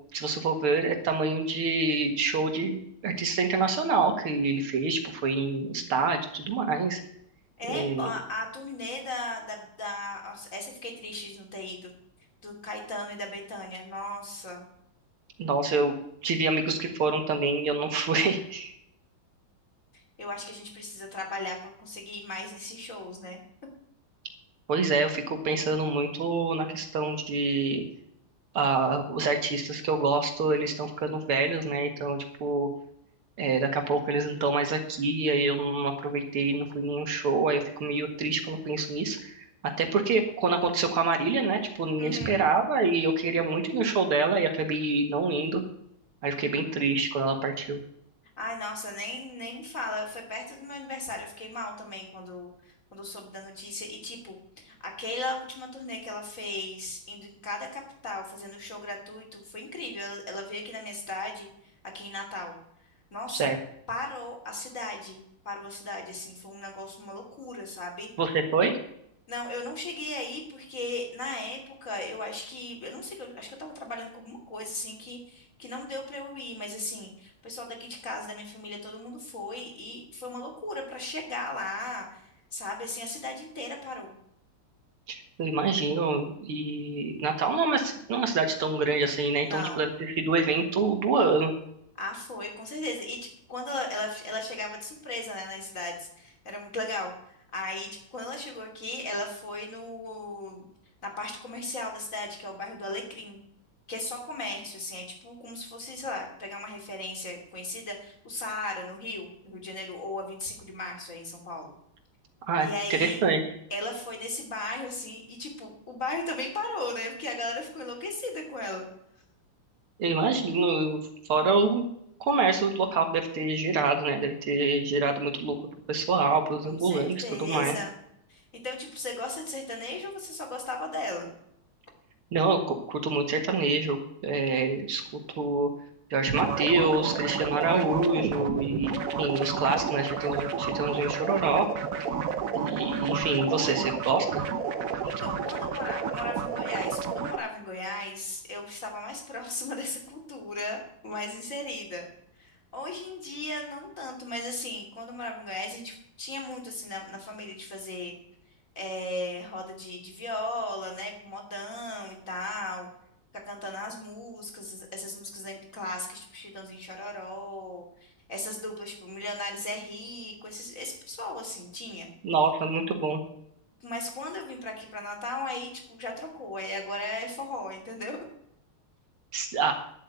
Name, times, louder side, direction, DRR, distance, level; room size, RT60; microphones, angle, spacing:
voice 1, 0.1-2.8 3.0-7.0 7.7-8.1 15.4-15.9 16.2-18.7 24.7-27.8 28.5-32.7 33.4-39.4 39.8-45.6 46.2-47.8 63.3-63.6 68.2-68.7 85.1-91.5 112.5-113.4 120.0-121.0 121.3-121.8 122.2-125.6 125.9-127.8 132.3-134.0 134.2-135.0 135.4-135.7 136.1-141.7 142.5-144.4 172.2-173.2 179.3-179.7, right 4 dB, 80° right, 5 dB, 2.6 m, -26 dB
voice 2, 7.6-11.9 12.4-14.7 19.9-23.4 42.0-42.4 46.3-46.7 48.4-62.5 63.1-63.5 63.9-65.2 65.4-68.1 69.3-84.1 89.4-89.9 92.0-100.6 101.0-103.4 103.9-111.7 112.6-113.2 113.7-118.9 126.6-127.9 128.3-131.3 145.0-152.0 152.4-158.1 158.8-162.9 163.4-172.1 173.8-178.2, left 2 dB, 35° left, 2 dB, 3.2 m, -37 dB
sound 1, 136.3-147.4, right 7 dB, 65° right, 0.8 m, -31 dB
10.5 x 8.0 x 8.1 m, 0.72 s
omnidirectional pair, 2.3 m